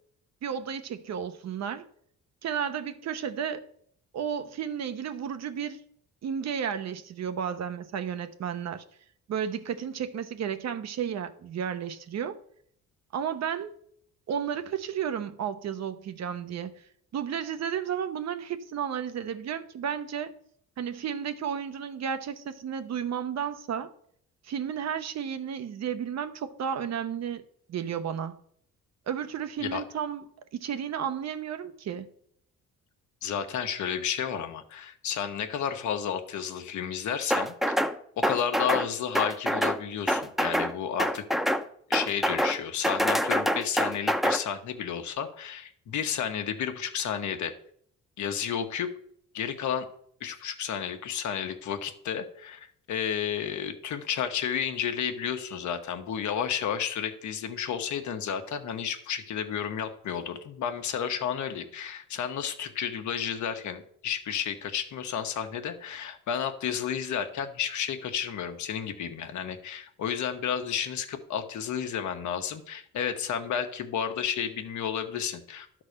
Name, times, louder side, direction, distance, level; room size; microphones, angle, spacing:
voice 1, 0.4-1.8 2.4-3.7 4.1-5.8 6.2-8.8 9.3-12.4 13.1-13.8 14.3-16.8 17.1-20.3 20.8-23.9 24.4-28.4 29.1-30.3 30.5-32.1, right 8 dB, 60° right, 0.9 m, -33 dB
voice 2, 33.2-37.5 38.2-41.2 41.9-47.5 48.2-48.9 49.3-49.8 50.2-75.8, left 8 dB, 75° left, 1.2 m, -32 dB
sound 1, 37.3-37.9 38.2-38.9 39.1-39.8 40.1-40.7 41.0-41.6 41.9-42.6 42.8-44.4, equal, ahead, 0.7 m, -25 dB
11.5 x 4.0 x 6.5 m
cardioid pair, 90°, 30 cm